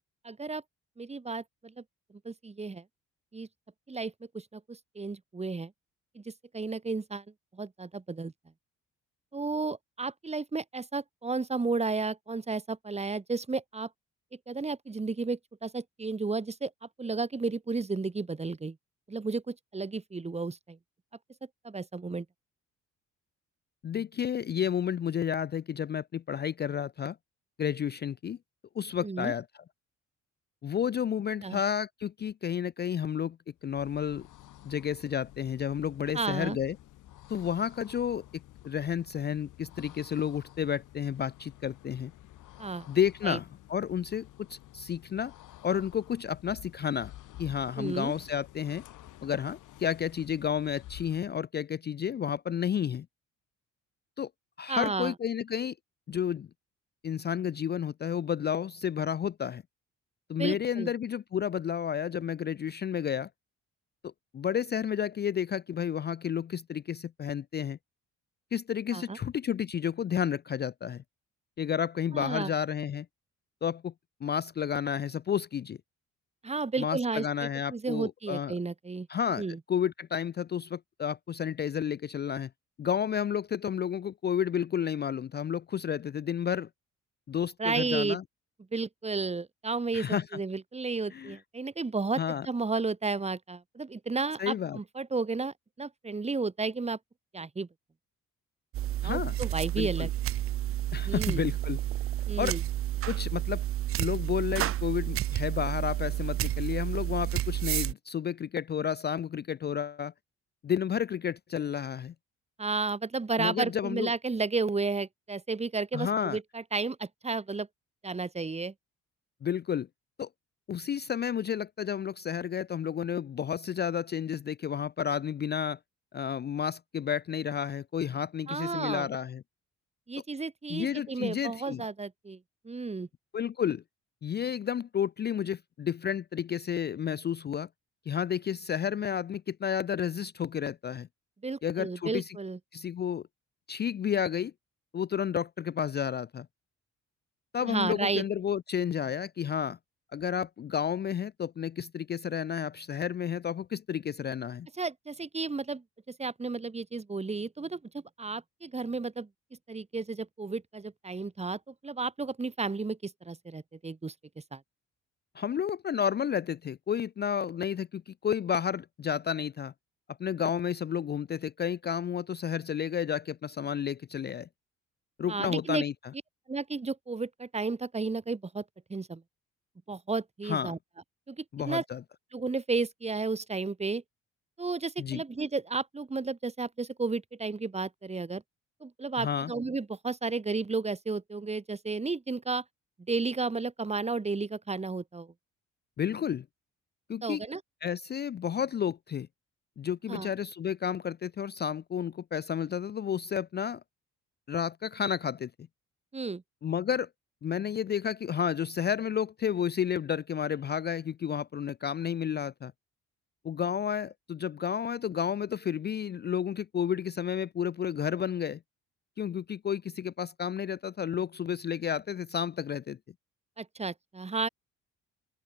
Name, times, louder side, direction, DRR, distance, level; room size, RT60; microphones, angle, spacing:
voice 1, 0.2-0.6 1.0-1.8 2.2-2.8 3.3-3.5 3.9-5.7 6.1-7.2 7.5-8.3 9.3-13.9 14.5-16.7 17.0-18.8 19.1-20.8 21.6-22.2 29.0-29.3 31.4-31.6 36.1-36.6 42.6-42.9 43.2-43.4 47.8-48.1 54.7-55.1 60.4-60.9 68.9-69.2 72.1-72.5 76.4-79.1 79.4-79.6 87.6-88.2 88.7-97.0 97.3-97.7 99.0-100.1 101.0-101.5 102.3-102.6 112.6-117.7 118.0-118.7 128.5-129.1 130.1-132.4 132.6-133.1 141.4-142.6 147.6-148.2 154.8-157.8 158.2-159.3 159.7-164.1 164.5-164.6 175.3-175.8 176.5-178.6 178.9-179.2 179.9-180.8 181.3-181.8 182.3-184.0 184.6-188.4 188.8-192.6 193.1-195.3 197.2-197.6 200.1-200.3 206.1-206.4 223.6-224.5, right 4 dB, 20° right, 1.5 m, -33 dB
voice 2, 23.8-27.2 27.6-28.4 28.8-29.5 30.6-33.4 33.6-34.3 34.6-36.8 37.3-38.2 38.6-42.1 42.9-45.3 45.6-47.1 47.4-48.8 49.2-53.1 54.2-54.3 54.6-55.7 56.1-56.5 57.0-59.6 60.3-63.3 64.0-67.8 68.5-71.0 71.6-73.1 73.6-73.9 74.2-75.8 76.8-78.5 79.1-79.4 79.7-82.5 82.8-86.7 87.3-88.2 89.9-90.2 91.1-91.4 92.2-92.5 94.4-94.8 99.0-99.3 99.7-100.1 100.9-101.8 102.4-102.6 103.1-103.6 104.0-110.1 110.6-112.1 113.4-114.1 115.9-116.4 119.4-119.9 120.2-120.3 120.7-125.8 126.1-129.4 130.7-131.8 133.3-133.8 134.2-137.7 138.1-141.1 141.6-142.4 142.7-143.2 143.7-144.5 144.9-146.5 147.5-149.8 150.1-154.7 165.3-169.7 170.2-174.5 175.2-175.9 180.4-180.7 181.5-182.0 185.0-185.2 189.2-189.5 196.0-196.4 197.1-197.4 197.8-199.3 199.8-203.8 204.5-205.5 206.6-207.1 207.4-212.7 213.4-218.6 219.2-223.0, left 8 dB, 35° left, 0.4 m, -31 dB
sound 1, 33.6-51.4, left 14 dB, 85° left, 3.2 m, -51 dB
sound 2, 98.7-107.9, right 13 dB, 50° right, 0.4 m, -30 dB
open air
cardioid pair, 90°, 30 cm